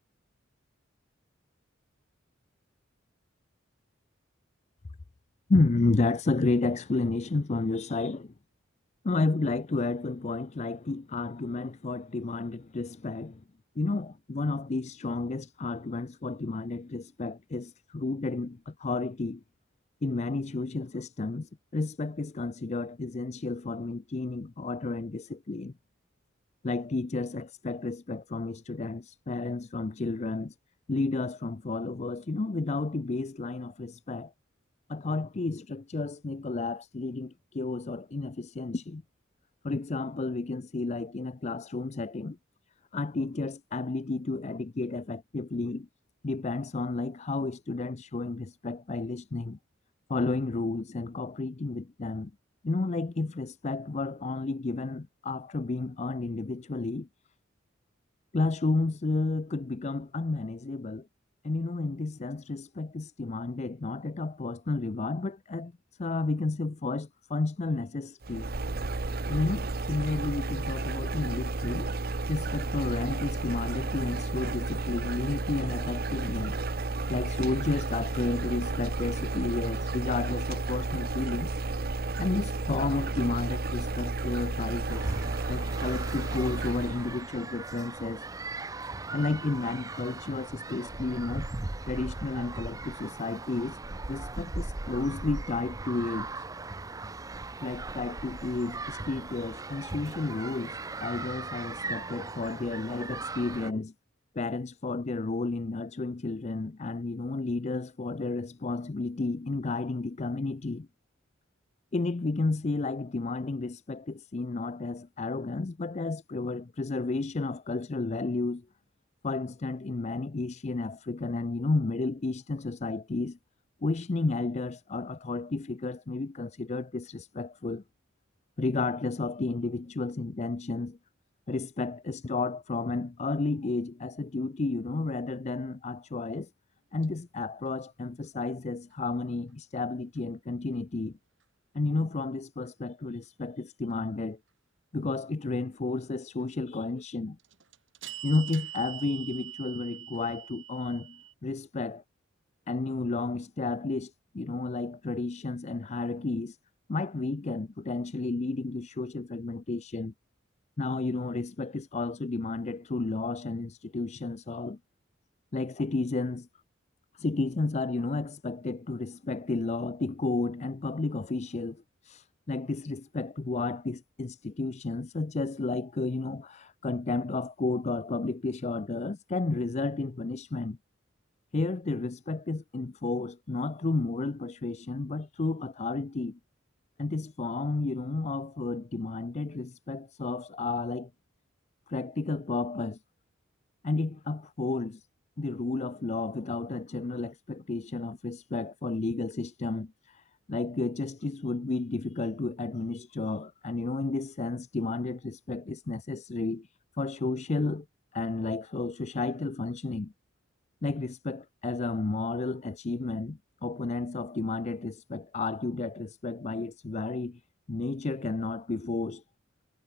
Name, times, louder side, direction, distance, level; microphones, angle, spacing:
voice 1, 5.5-8.3 9.0-13.4 13.8-19.4 20.0-25.7 26.6-30.5 30.9-34.3 34.9-39.0 39.6-42.4 42.9-45.9 46.2-49.6 50.1-52.3 52.6-57.1 58.3-61.1 61.4-65.7 66.0-68.5 69.3-71.9 72.3-76.6 77.1-81.5 82.2-85.1 85.5-88.2 89.1-93.8 94.1-96.4 97.6-103.9 104.4-110.9 111.9-118.7 119.2-123.4 123.8-127.8 128.6-131.0 131.5-136.5 136.9-141.2 141.7-144.4 144.9-147.4 148.2-152.0 152.7-156.6 156.9-160.1 160.8-164.8 165.5-166.5 167.1-180.8 181.5-186.4 187.0-191.1 191.9-193.0 193.8-195.0 195.4-206.7 206.9-207.9 208.1-210.1 210.8-217.4 217.7-219.2, left 3 dB, 35° left, 0.5 m, -32 dB
sound 1, 68.2-87.1, right 3 dB, 50° right, 1.0 m, -32 dB
sound 2, 84.9-103.7, right 3 dB, 20° right, 0.6 m, -38 dB
sound 3, 137.0-137.1 147.4-151.3, right 12 dB, 70° right, 2.8 m, -42 dB
head